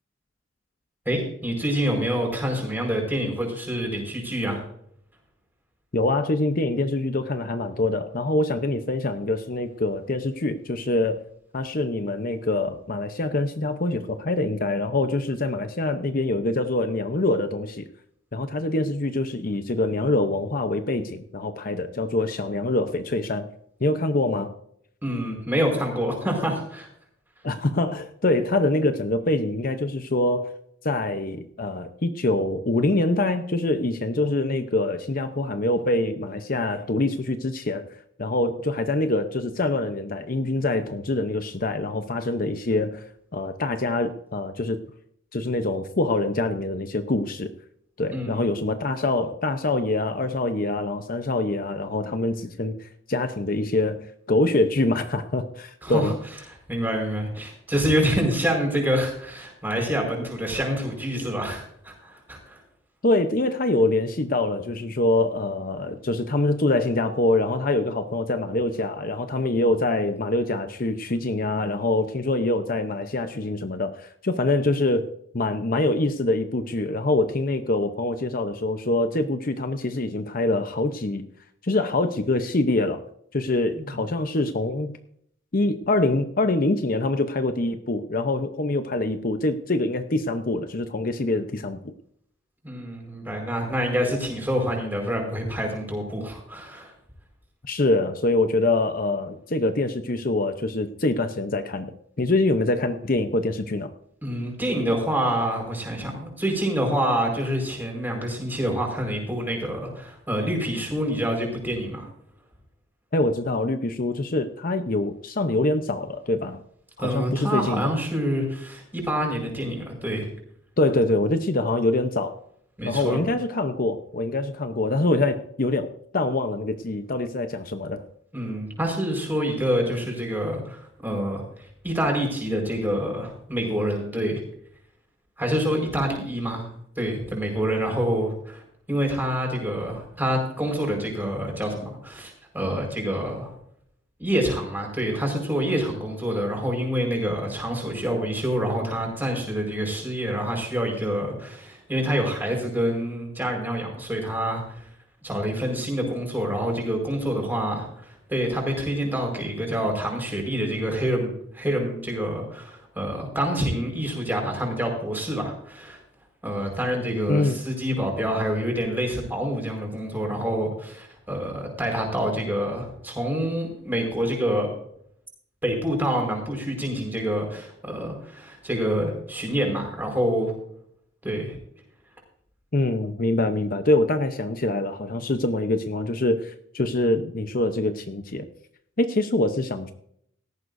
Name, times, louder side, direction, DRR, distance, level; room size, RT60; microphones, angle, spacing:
voice 1, 1.0-4.6 25.0-26.9 48.1-48.5 55.8-56.1 56.7-62.6 83.7-84.0 92.6-96.9 104.2-112.1 117.0-120.3 122.8-123.2 128.3-134.4 135.4-138.6 138.9-143.5 144.2-154.9 155.2-166.0 166.4-174.7 175.6-180.5 181.2-181.6, equal, 10° right, 1 dB, 4.9 m, -27 dB
voice 2, 5.9-11.2 11.5-17.8 18.3-23.5 23.8-24.5 27.4-30.5 30.8-37.9 38.2-43.0 43.3-44.8 45.3-47.5 48.0-56.1 63.0-75.1 75.3-81.2 81.6-83.0 83.3-85.0 85.5-91.9 97.6-103.9 113.1-116.6 117.0-117.8 120.8-122.4 122.8-128.0 167.3-167.6 182.7-188.5 189.0-189.9, left 2 dB, 45° left, 8 dB, 0.8 m, -25 dB
17.5 x 14.0 x 2.7 m, 0.68 s
head